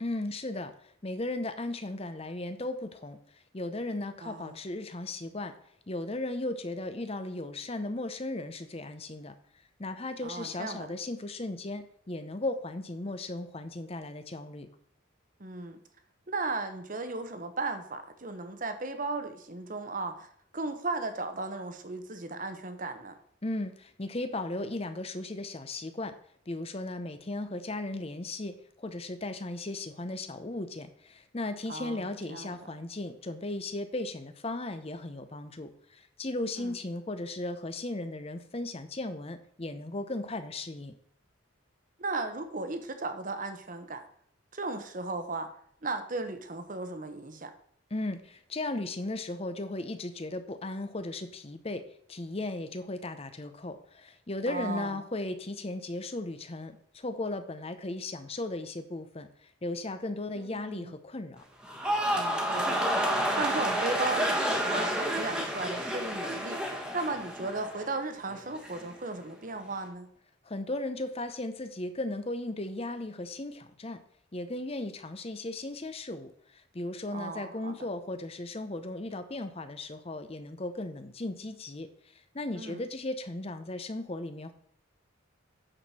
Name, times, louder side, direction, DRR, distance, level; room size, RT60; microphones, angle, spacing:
voice 1, 0.0-5.5 5.9-9.3 9.8-14.7 23.4-26.1 26.5-41.0 47.9-51.8 52.1-61.4 70.4-74.0 74.3-84.5, left 2 dB, 30° left, 10 dB, 0.7 m, -36 dB
voice 2, 4.2-4.6 10.2-10.9 15.4-15.8 16.3-20.3 20.5-23.2 31.7-32.0 32.3-32.5 36.6-36.7 42.0-44.0 44.5-45.5 45.8-47.5 54.5-54.9 60.4-60.9 62.2-62.8 63.3-70.1 77.1-77.7 82.5-82.8, right 3 dB, 40° right, 8 dB, 1.0 m, -36 dB
sound 1, 61.6-68.0 68.3-68.8, equal, 5° right, 1.2 m, -30 dB
8.9 x 6.5 x 4.3 m, 0.66 s
head